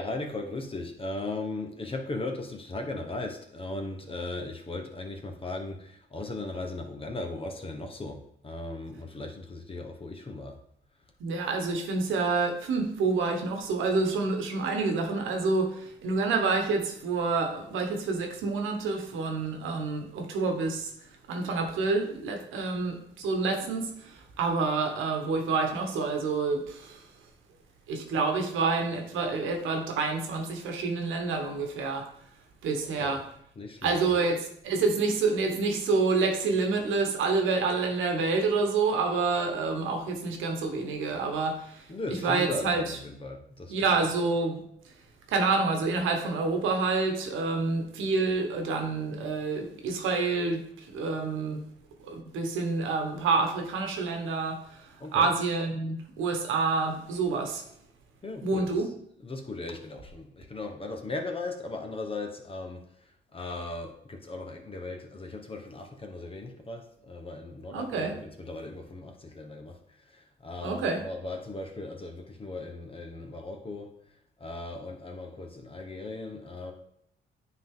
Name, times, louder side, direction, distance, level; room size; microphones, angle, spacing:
voice 1, 0.0-10.6 32.8-33.2 33.6-34.2 41.9-43.9 55.0-55.3 58.2-58.8 59.2-73.9 74.4-76.7, left 2 dB, 25° left, 1.2 m, -37 dB
voice 2, 11.2-20.9 21.3-27.0 27.9-32.1 32.6-33.2 33.8-41.9 42.2-43.0 43.7-44.6 45.3-51.6 52.0-57.6 58.4-58.9 67.7-68.1 70.6-71.0, right 4 dB, 85° right, 1.4 m, -28 dB
9.7 x 3.9 x 3.8 m
cardioid pair, 90°, 20 cm